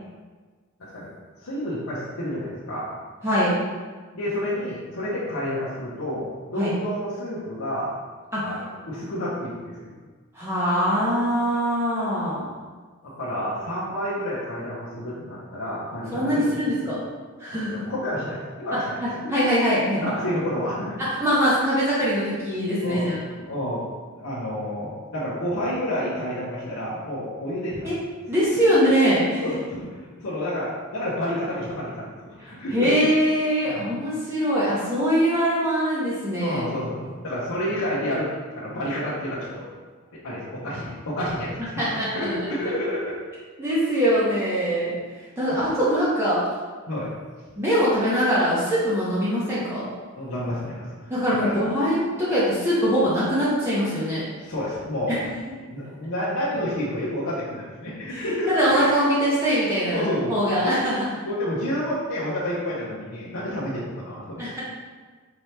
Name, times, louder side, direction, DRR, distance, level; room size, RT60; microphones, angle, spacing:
voice 1, 0.8-1.1 1.4-2.9 4.1-8.0 8.4-9.9 13.0-16.5 16.8-16.9 17.5-19.0 20.0-21.0 22.8-23.1 23.4-23.9 24.1-27.8 29.4-32.9 33.7-33.9 36.4-38.3 38.6-39.7 40.2-41.5 41.9-43.1 45.5-45.6 46.9-47.1 50.2-51.1 51.4-51.6 54.4-55.2 55.7-58.9 59.9-60.4 60.6-60.7 61.2-64.6, equal, 70° left, -10 dB, 0.9 m, -29 dB
voice 2, 3.2-3.5 6.6-6.7 8.3-8.4 10.3-12.5 16.1-17.0 17.4-17.8 19.0-20.0 21.0-23.2 27.8-27.9 28.3-29.4 32.4-36.6 37.0-37.1 41.8-42.3 43.6-45.0 45.4-46.4 47.6-49.9 51.1-54.2 55.1-55.2 58.1-61.1 64.4-64.6, equal, 10° right, -10 dB, 0.7 m, -22 dB
4.5 x 2.9 x 3.3 m, 1.4 s
head